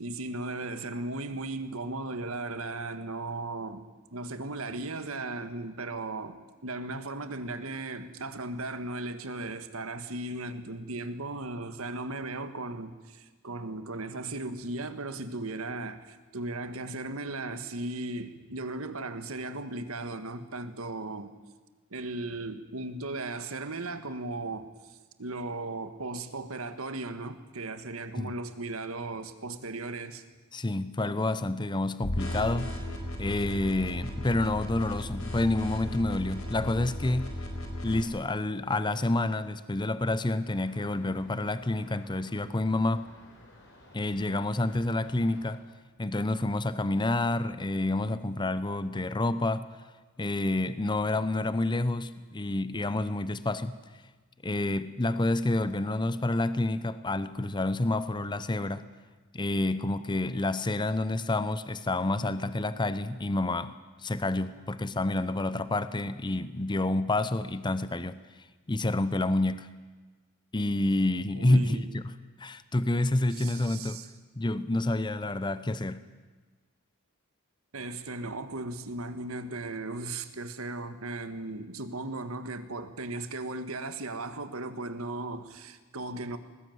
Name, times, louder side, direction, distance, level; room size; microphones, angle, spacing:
voice 1, 0.0-21.3 21.9-30.2 71.3-71.9 73.3-74.1 77.7-86.4, right 2 dB, 80° right, 1.7 m, -37 dB
voice 2, 30.5-32.7 33.2-37.3 37.8-43.1 43.9-45.6 46.0-49.7 50.2-53.8 54.4-58.8 59.3-63.7 64.0-68.2 68.7-69.7 70.5-74.0 74.4-76.0, left 2 dB, 20° left, 0.7 m, -28 dB
sound 1, 32.0-38.0, left 1 dB, 75° left, 4.6 m, -35 dB
sound 2, 40.5-45.6, left 1 dB, 55° left, 4.7 m, -54 dB
21.0 x 19.0 x 9.4 m
head